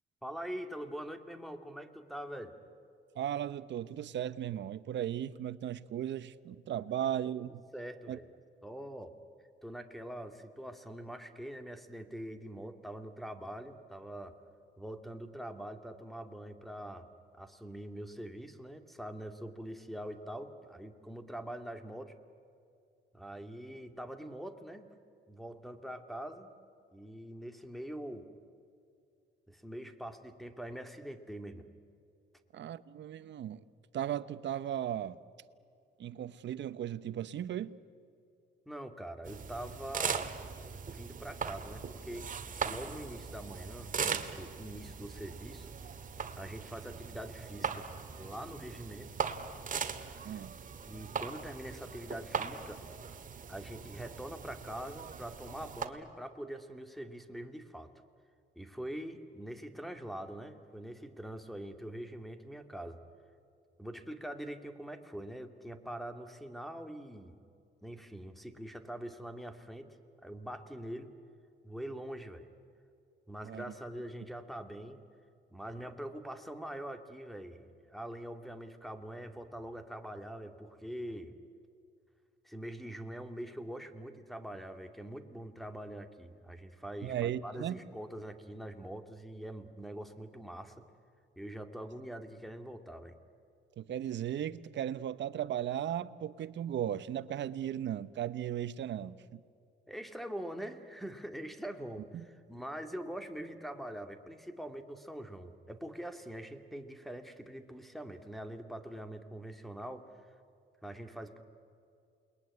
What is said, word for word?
Fala aí, Ítalo. Boa noite, meu irmão. Como é que tu tá, velho? Fala, doutor. Tudo certo, meu irmão? E por aí, como é que estão as coisas? No trabalho? Tudo certo, Como é velho. que- Só tô naquela situação, me machuquei, né? Me acidentei aí de moto, tava no trabalho, tava voltando do trabalho para tomar banho, para assumir meu serviço, né? Tu sabe, né? Eu sou policial e tal. Aí, como eu trabalho nas motos, aí tava de moto, né? Voltando para casa e nesse meio, nesse meio espaço de tempo aí me acidentei, meu irmão. Caramba, meu irmão. Tu tava, tu tava em conflito, uma coisa do tipo assim, foi? Não, cara, eu tava vindo para casa, né? Porque logo no início da manhã, no início, início do serviço, a gente faz atividade física lá no regimento. E quando termina essa atividade física, a gente retorna para casa para tomar banho, para poder assumir o serviço mesmo de fato. E foi nesse translado, né? Foi nesse trânsito aí entre o regimento e minha casa. Eu vou te explicar direitinho como é que foi, né? Eu tinha parado no sinal e, enfim, um ciclista atravessou na minha frente, aí eu bati nele, voei longe, velho. Mas graças a Deus a gente já tá bem. Mas minha preocupação maior aqui, velho, além obviamente de ficar bom, é voltar logo a trabalhar, velho, porque esse mês de junho é um mês que eu gosto muito de trabalhar, velho, que é muito bom trabalhar aqui. A gente faz, E faz aí, várias né? escoltas aqui nas motos e é um negócio muito massa. Eu já tô agoniado aqui querendo voltar, velho. Tu quer dizer que tu querendo voltar a trabalhar porque tu gosta, não é por causa de dinheiro, não. Por causa de dinheiro extra, não. Extra é bom, né? Extra é bom. Mas eu gosto mesmo de trabalhar, velho, principalmente no São João. É porque assim, a gente tem diferentes tipos de policiamento, né? Além do patrulhamento convencional, a gente faz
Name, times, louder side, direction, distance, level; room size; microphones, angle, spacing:
voice 1, 0.2-2.5 7.7-8.3 8.6-9.2 9.6-14.4 14.8-17.1 17.3-22.2 23.1-24.9 25.3-26.5 26.9-28.3 29.5-31.7 38.7-40.3 40.9-42.3 42.7-45.7 46.4-47.9 48.2-49.1 50.2-50.4 50.8-52.8 53.5-57.9 58.6-63.0 63.8-67.4 67.8-69.9 70.2-71.1 71.6-72.5 73.3-75.0 75.5-81.4 82.4-90.9 91.4-93.2 99.9-110.1 110.8-111.4, right 1 dB, ahead, 2.2 m, -44 dB
voice 2, 3.2-7.5 8.1-8.2 32.5-33.6 33.9-35.2 36.0-37.8 50.2-50.5 73.4-73.6 87.0-87.7 93.8-99.4 102.1-102.2, right 10 dB, 65° right, 0.9 m, -36 dB
sound 1, 39.3-55.9, right 6 dB, 40° right, 1.8 m, -40 dB
29.0 x 21.0 x 9.7 m
cardioid pair, 90°, 20 cm